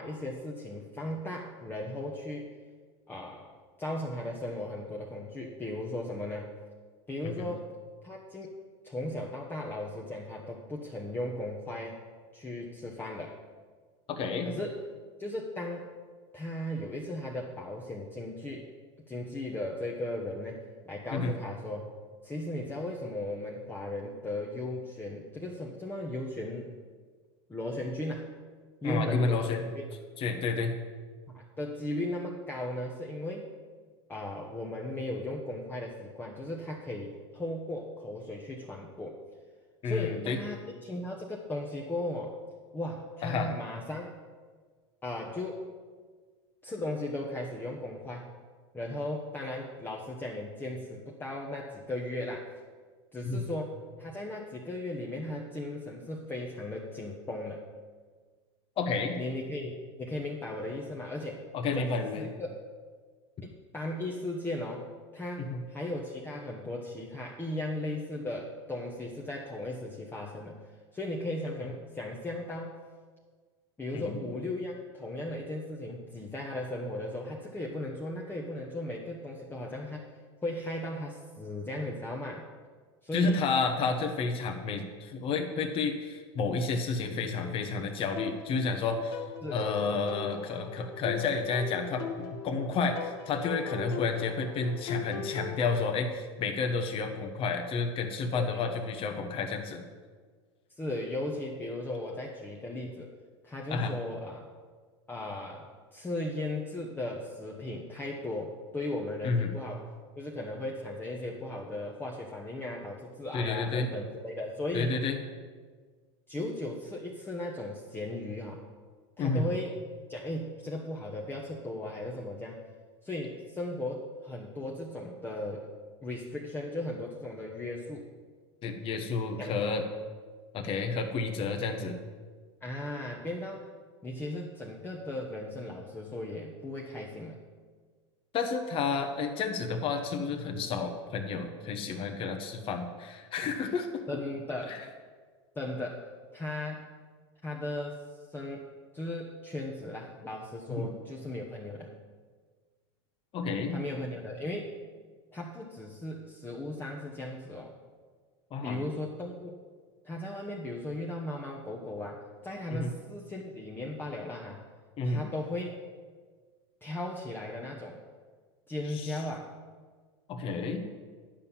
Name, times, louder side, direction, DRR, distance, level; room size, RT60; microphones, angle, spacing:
voice 1, 0.0-2.5 3.1-3.5 3.8-6.5 7.1-7.7 8.0-8.5 8.8-12.0 12.3-13.4 14.4-14.8 15.2-15.9 16.3-18.6 19.1-21.8 22.2-26.7 27.5-28.2 28.8-29.9 31.3-33.5 34.1-39.2 39.8-42.3 42.7-44.1 45.0-45.6 46.6-48.3 48.7-52.5 53.1-57.6 59.2-59.7 60.0-61.4 61.7-61.9 62.2-62.6 63.4-64.8 65.1-65.4 65.7-70.6 70.9-72.8 73.8-80.1 80.4-82.5 83.0-83.4 89.4-89.6 98.3-98.6 100.8-103.1 103.4-104.4 105.1-105.6 105.9-109.8 110.2-115.0 116.3-118.6 119.2-119.8 120.1-122.6 123.0-125.6 126.0-128.0 129.4-129.8 132.6-133.7 134.0-137.4 144.1-144.8 145.5-146.0 146.3-146.8 147.4-148.0 148.3-148.6 148.9-151.9 153.7-154.7 155.3-157.7 158.6-159.6 160.0-164.6 165.0-165.8 166.8-168.0 168.7-169.5, left 1 dB, 15° left, -2 dB, 1.2 m, -37 dB
voice 2, 14.1-14.5 21.1-21.3 28.8-29.7 30.2-30.8 39.8-40.4 43.2-43.5 53.2-53.5 58.8-59.2 61.5-62.2 65.4-65.6 73.9-74.2 83.1-89.2 89.5-99.8 103.7-103.9 109.2-109.5 113.3-113.9 114.7-115.2 119.2-119.5 128.6-129.8 130.5-132.0 138.3-144.0 144.7-144.8 150.7-150.9 153.3-153.8 158.5-158.8 162.7-162.9 165.0-165.2 168.9-169.2 170.3-170.8, left 4 dB, 40° left, 4 dB, 1.2 m, -31 dB
sound 1, 88.2-95.8, left 6 dB, 65° left, 1.4 m, -40 dB
10.5 x 5.5 x 7.1 m, 1.5 s
hypercardioid pair, 95°, 15 cm